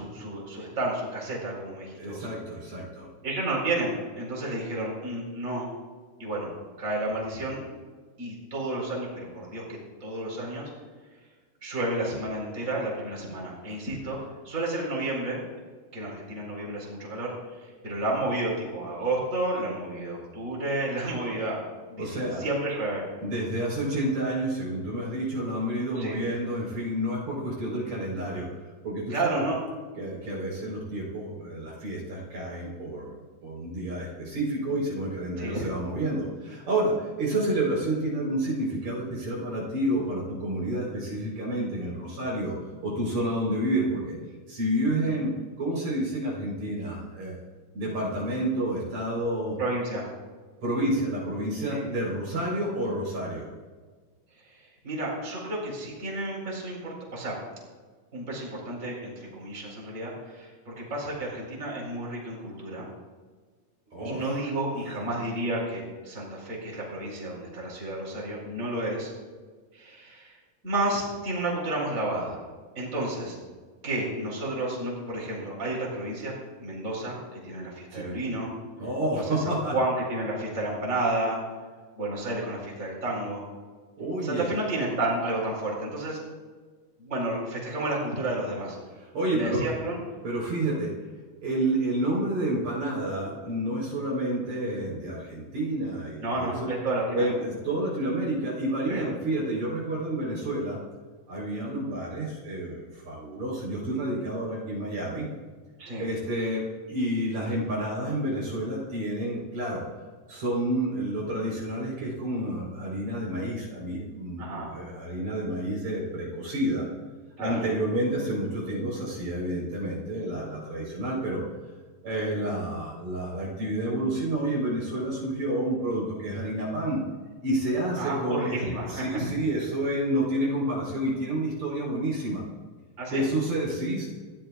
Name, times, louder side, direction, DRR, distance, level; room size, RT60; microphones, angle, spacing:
voice 1, 0.0-2.3 3.2-5.7 6.2-6.5 6.8-7.6 8.2-9.6 10.0-10.7 11.6-14.2 14.4-15.4 15.9-17.3 17.6-21.6 21.9-23.0 25.9-26.2 29.1-29.6 35.4-35.7 49.6-50.0 51.7-51.8 54.4-57.4 58.1-62.8 64.0-69.1 69.7-70.4 70.6-72.4 72.7-73.4 73.8-76.3 76.6-78.5 79.1-81.4 82.0-83.4 84.2-86.2 87.0-88.8 89.3-90.0 96.2-97.3 98.9-99.0 105.8-106.1 114.4-114.7 117.4-117.7 128.0-129.2 133.0-133.3, right 2 dB, 20° right, -3 dB, 4.4 m, -31 dB
voice 2, 2.0-3.1 22.0-22.4 23.2-28.5 28.8-29.4 30.0-42.5 42.8-44.2 44.5-45.3 45.6-47.4 47.7-49.6 50.6-53.5 63.9-64.3 77.9-78.2 78.8-79.8 84.0-84.5 89.1-89.7 90.2-90.9 91.4-96.7 97.1-100.8 101.3-105.3 106.0-109.8 110.3-116.8 117.4-121.4 122.0-127.0 127.4-132.4 133.1-134.1, right 1 dB, 55° right, -4 dB, 5.4 m, -29 dB
28.5 x 12.5 x 2.4 m, 1.4 s
omnidirectional pair, 3.8 m